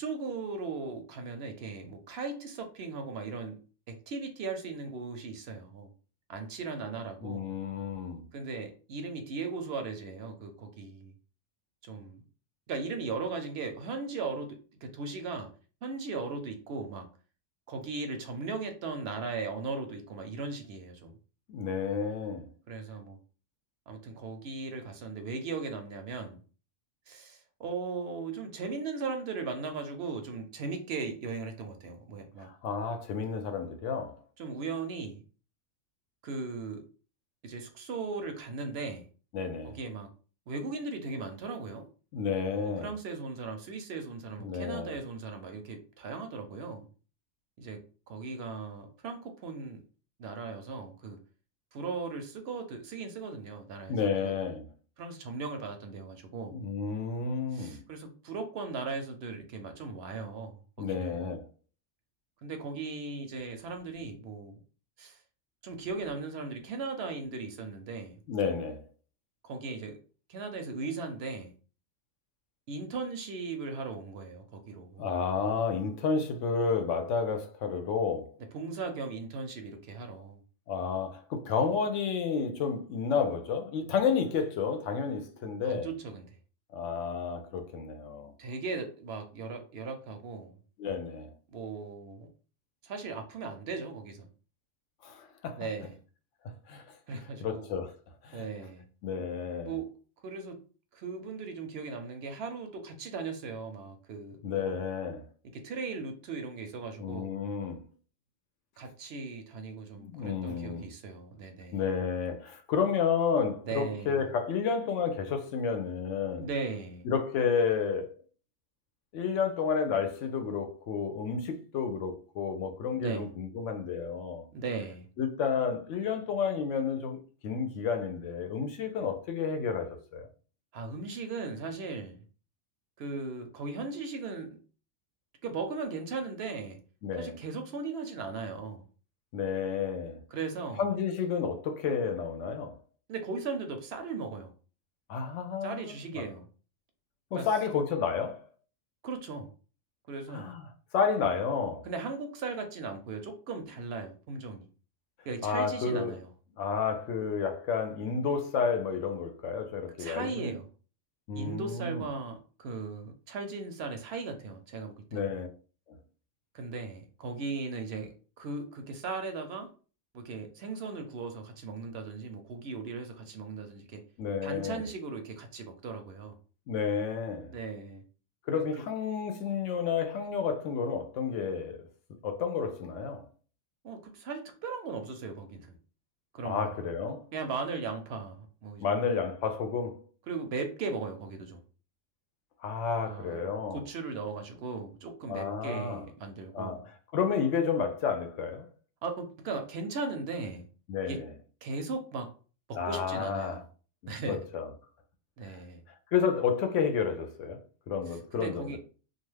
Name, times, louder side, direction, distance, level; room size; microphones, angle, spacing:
voice 1, 0.0-3.6 3.9-5.9 6.3-7.5 8.3-11.1 11.8-12.2 12.7-15.5 15.8-17.1 17.7-21.1 22.7-23.2 23.9-26.4 27.1-32.5 34.4-35.2 36.2-36.8 37.4-39.0 39.6-40.1 40.5-41.8 42.8-46.8 47.6-47.8 48.1-49.8 50.2-51.2 51.7-54.3 55.0-56.6 57.5-61.2 62.4-64.6 65.0-65.2 65.6-68.2 69.4-70.0 70.3-71.5 72.7-75.1 78.5-80.4 85.6-86.4 88.4-90.6 91.5-92.3 92.8-94.3 95.6-95.9 97.1-97.7 98.3-98.8 99.6-99.9 100.2-100.6 100.9-104.7 105.5-107.4 108.8-111.8 113.6-114.3 116.4-117.0 122.9-123.3 124.5-125.1 130.7-132.2 133.0-134.6 135.4-136.8 137.2-138.9 140.3-140.9 143.1-144.5 145.6-146.5 147.3-147.5 149.0-149.5 150.1-150.5 151.8-154.7 155.3-156.3 160.0-160.7 161.3-165.3 166.5-169.7 170.1-174.0 174.4-176.4 177.5-178.0 178.5-178.6 183.8-185.8 186.3-186.7 187.3-189.0 190.3-191.6 193.0-193.4 193.7-196.9 199.0-200.7 201.1-201.2 201.6-202.3 202.7-203.7 204.1-204.4 205.4-205.8 208.3-208.8, right 4 dB, 65° right, 0.7 m, -38 dB
voice 2, 7.2-8.2 21.5-22.5 32.4-34.2 39.3-39.8 42.1-42.9 44.4-44.9 53.9-54.7 56.5-57.8 60.8-61.5 68.3-68.8 75.0-78.4 80.7-85.9 86.7-88.3 90.8-91.3 95.0-95.7 96.7-98.0 98.2-98.5 99.0-99.8 104.4-105.2 107.0-107.8 109.9-110.9 111.7-116.5 117.0-118.2 119.1-124.5 125.2-130.3 137.0-137.4 139.3-140.2 140.8-142.8 145.1-146.2 147.3-148.4 150.3-150.7 150.9-151.9 155.4-156.1 156.6-160.5 161.3-162.1 165.1-165.5 165.9-166.0 174.2-174.9 176.7-177.6 178.5-181.9 182.2-183.3 186.4-187.3 188.8-190.0 192.6-193.8 195.3-196.0 196.5-198.7 200.9-201.3 202.7-203.6 204.3-204.7 205.5-205.6 206.1-208.8, left 6 dB, 80° left, 0.9 m, -31 dB
2.4 x 2.3 x 3.1 m
omnidirectional pair, 1.2 m